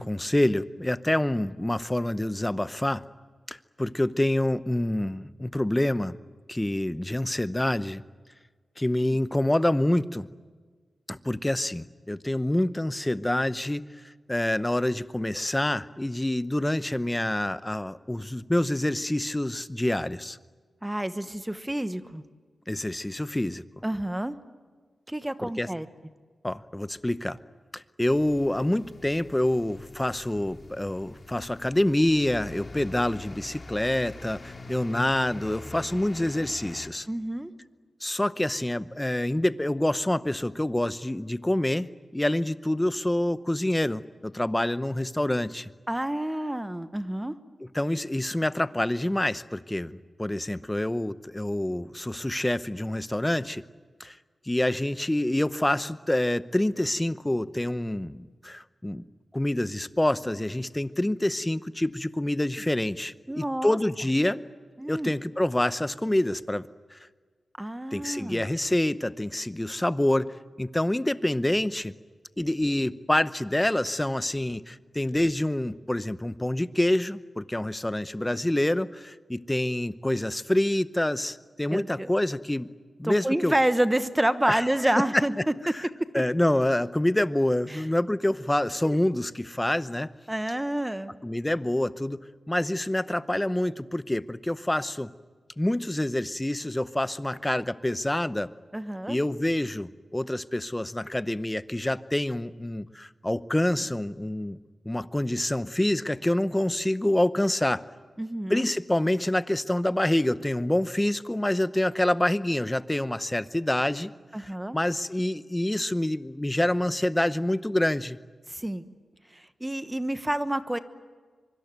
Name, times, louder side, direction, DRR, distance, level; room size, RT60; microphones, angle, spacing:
voice 1, 0.0-3.0 3.5-6.2 6.5-8.0 8.8-10.3 11.1-13.9 14.3-20.4 22.7-23.6 25.4-25.7 26.4-27.4 27.7-37.1 38.0-45.7 47.7-53.6 54.0-54.2 54.5-59.0 59.3-64.4 64.9-67.0 67.9-70.3 70.6-71.9 72.4-82.7 83.0-83.5 84.5-84.6 85.0-85.2 86.1-90.1 91.2-92.2 92.5-95.1 95.6-98.5 99.1-104.6 104.8-107.8 108.5-114.1 114.4-118.2, left 1 dB, 10° left, 15 dB, 0.7 m, -27 dB
voice 2, 20.8-22.2 23.8-24.4 25.1-25.9 37.1-37.5 45.9-47.3 63.3-63.8 64.8-65.1 67.6-68.4 81.7-82.1 83.0-85.3 86.1-86.2 87.7-87.9 88.8-89.0 90.3-91.1 98.7-99.2 108.2-108.7 114.3-114.8 118.5-118.8 119.3-120.8, right 1 dB, 10° right, 12 dB, 1.1 m, -28 dB
sound 1, 28.1-36.9, left 2 dB, 35° left, 2.4 m, -44 dB
24.0 x 24.0 x 9.3 m, 1.5 s
wide cardioid pair, 115°, 0 cm